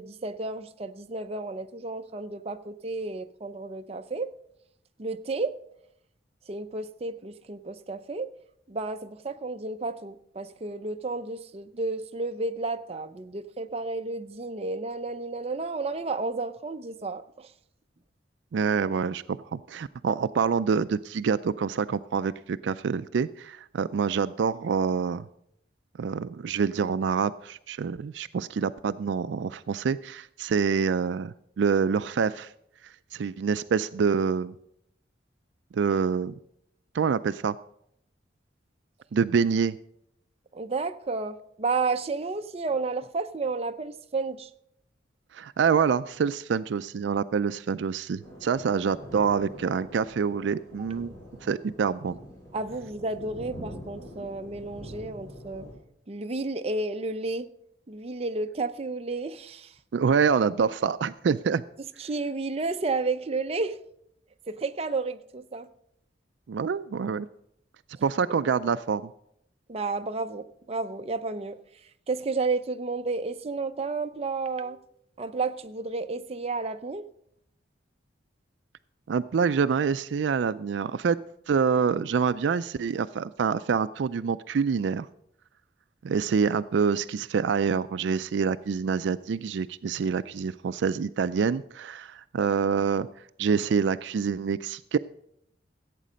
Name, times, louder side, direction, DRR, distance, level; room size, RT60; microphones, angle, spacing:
voice 1, 0.0-4.3 5.0-5.5 6.5-8.3 8.7-17.5 40.5-44.5 52.5-55.7 56.1-57.5 57.9-59.7 62.0-63.7 64.5-65.7 69.7-71.6 72.1-74.8 75.2-77.0, right 3 dB, 35° right, 8 dB, 0.6 m, -32 dB
voice 2, 18.5-25.3 26.0-32.5 33.1-34.6 35.7-36.3 36.9-37.5 39.1-39.8 45.3-51.1 51.4-52.1 59.9-61.6 66.5-67.3 68.0-69.1 79.1-81.2 81.5-85.1 86.0-93.1 93.4-95.0, right 6 dB, 75° right, 14 dB, 0.4 m, -26 dB
sound 1, 48.2-55.8, equal, 15° left, 5.0 m, -44 dB
15.5 x 8.3 x 5.1 m, 0.74 s
head